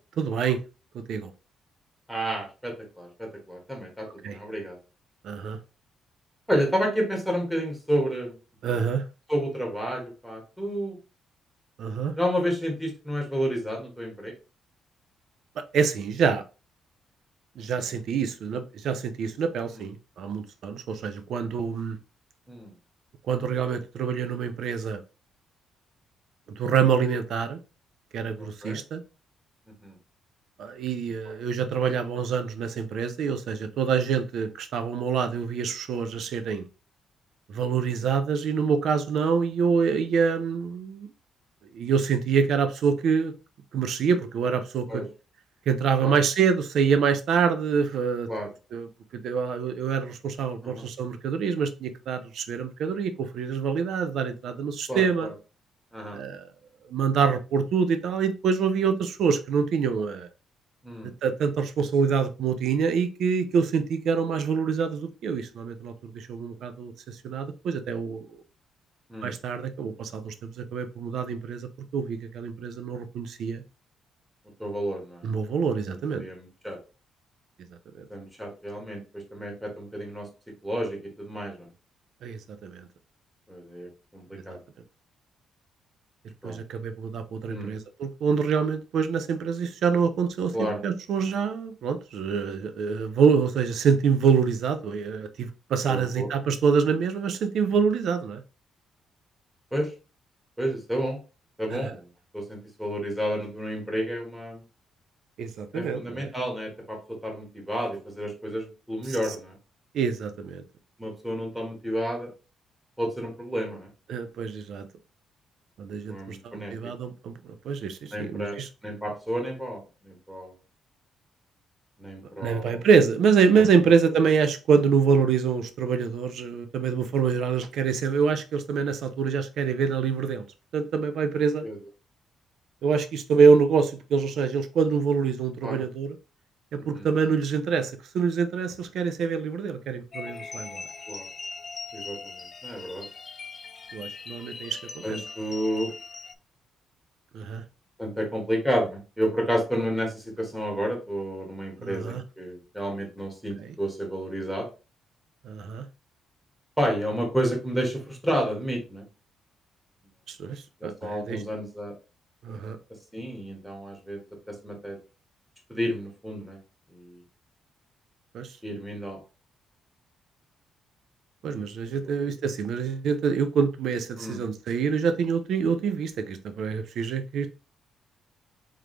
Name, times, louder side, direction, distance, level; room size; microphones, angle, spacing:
voice 1, 0.2-0.6 0.9-1.3 4.2-4.4 5.2-5.6 8.6-9.0 11.8-12.1 15.7-16.4 17.6-22.0 23.3-25.0 26.6-27.6 28.1-29.0 30.6-36.7 37.5-41.1 41.7-43.3 43.7-45.0 45.7-48.3 48.7-55.3 56.1-56.5 56.9-60.3 61.2-68.3 69.2-73.6 75.2-76.2 78.0-78.1 82.2-82.9 86.4-98.4 101.7-101.9 105.4-106.3 109.1-109.2 109.9-110.6 114.1-114.8 115.8-118.7 122.4-130.5 130.7-131.6 132.8-136.2 136.7-140.8 143.9-144.8 145.1-145.2 147.3-147.6 151.8-152.2 153.6-153.7 155.4-155.9 160.3-161.4 162.4-162.8 168.3-168.5 171.4-177.5, right 6 dB, 70° right, 0.6 m, -26 dB
voice 2, 2.1-4.8 6.5-8.3 9.3-11.0 12.2-14.3 17.8-17.9 19.7-19.9 22.5-22.7 28.4-28.8 29.8-30.0 31.3-31.4 37.8-38.0 44.9-45.0 46.0-46.1 48.3-48.5 50.6-50.8 54.9-55.3 55.9-56.2 60.8-61.1 69.1-69.3 74.6-75.3 75.9-76.8 78.1-80.3 80.6-81.7 83.5-84.6 86.4-86.6 87.5-87.7 90.5-90.8 95.9-96.3 99.7-99.9 100.6-101.2 101.6-102.1 102.3-104.6 105.7-109.6 111.0-112.3 113.0-113.9 116.1-116.7 118.1-118.6 118.8-120.5 122.0-122.8 131.6-131.8 135.6-135.8 136.9-137.1 141.1-141.3 141.9-143.0 145.0-145.9 148.0-154.7 156.8-159.1 160.8-161.9 163.1-164.2 164.5-165.0 165.7-166.6 166.9-167.2 168.6-169.2 171.5-171.7 171.9-172.3 174.2-174.4, equal, 5° right, 1.8 m, -31 dB
sound 1, 140.1-146.3, left 4 dB, 40° left, 0.4 m, -40 dB
3.7 x 3.3 x 3.3 m
cardioid pair, 90°, 0 cm